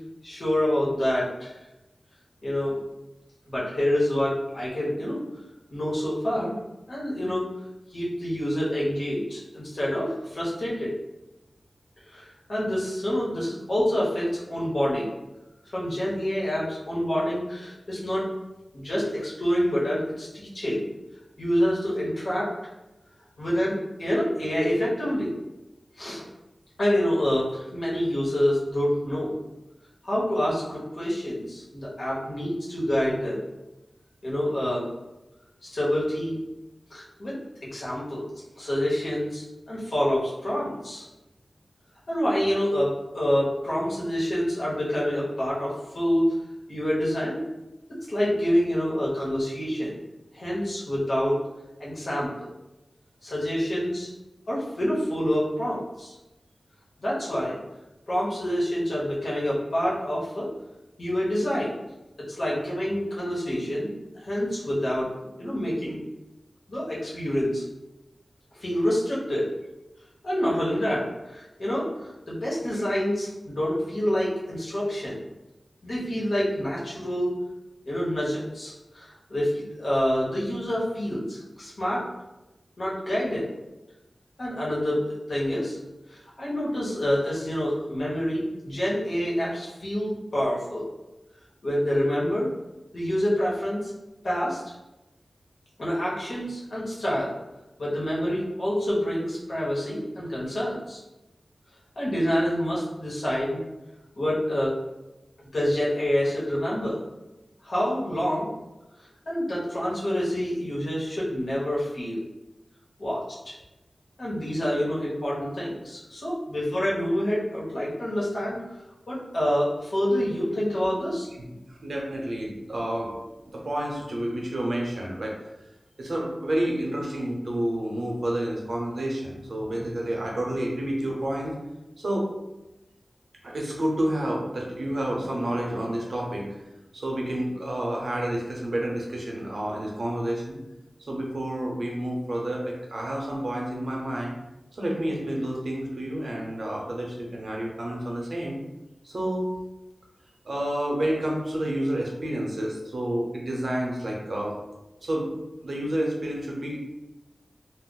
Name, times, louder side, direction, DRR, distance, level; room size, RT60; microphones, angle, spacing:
voice 1, 0.2-1.6 2.4-2.8 3.5-5.2 5.7-6.6 6.9-7.4 7.9-10.9 12.1-15.1 15.6-18.3 18.7-20.8 21.4-22.5 23.4-25.3 26.0-26.2 26.8-29.4 30.0-33.4 34.2-34.9 35.6-36.4 36.9-37.3 37.6-38.2 38.6-41.1 42.1-46.3 46.7-47.4 48.1-49.9 50.3-51.4 51.8-52.5 53.2-54.1 54.5-56.1 57.0-57.6 58.1-60.5 61.0-61.7 62.3-65.1 65.4-66.0 66.7-67.6 68.5-69.5 70.2-75.2 75.8-77.3 77.9-82.0 82.8-83.4 84.4-85.8 86.1-90.9 91.6-92.5 92.9-93.9 94.2-94.7 95.8-97.3 97.8-101.0 102.0-103.6 104.2-104.7 105.5-107.0 107.6-108.5 109.0-112.2 113.0-113.6 114.2-118.6 119.1-121.3, equal, 75° left, -7 dB, 1.0 m, -27 dB
voice 2, 121.7-123.2 123.4-125.3 126.0-131.6 132.0-132.3 133.4-136.6 136.9-140.6 141.1-144.3 144.7-148.6 149.0-149.5 150.4-154.6 155.0-155.3 155.6-156.9, right 1 dB, 75° right, -2 dB, 0.7 m, -29 dB
2.4 x 2.0 x 3.8 m, 1.0 s
wide cardioid pair, 55°, 0 cm